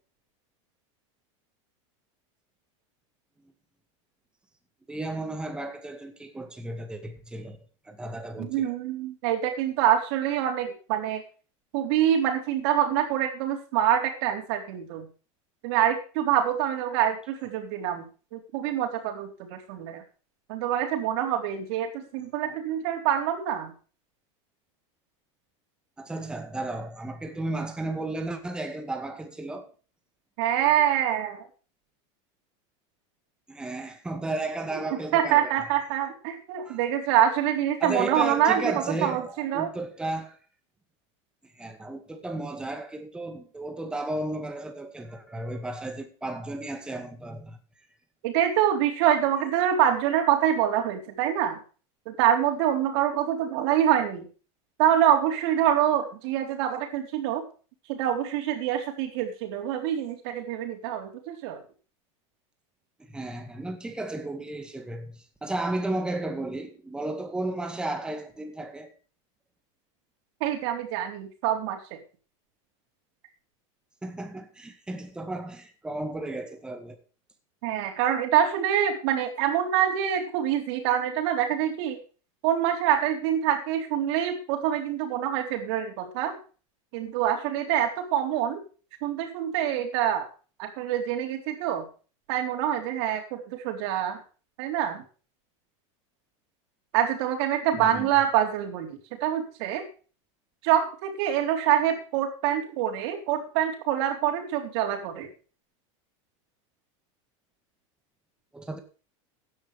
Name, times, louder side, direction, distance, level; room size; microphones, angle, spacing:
voice 1, 4.9-7.6 7.9-8.7 26.0-29.7 33.5-35.6 36.6-36.8 37.8-40.4 41.4-47.6 63.1-68.9 74.0-77.0 97.7-98.1 108.5-108.8, right 2 dB, 5° right, 1.9 m, -34 dB
voice 2, 8.4-11.2 11.7-15.1 15.6-18.1 18.3-20.0 20.5-23.7 30.4-31.5 35.1-39.7 48.2-51.6 52.1-54.2 54.8-57.4 57.9-61.6 70.4-72.0 77.6-82.0 82.4-86.4 86.9-88.6 89.0-90.3 90.6-91.8 92.3-94.2 94.6-95.0 96.9-99.8 100.6-105.3, right 10 dB, 55° right, 4.0 m, -25 dB
16.0 x 10.5 x 3.4 m
supercardioid pair, 165°, 16 cm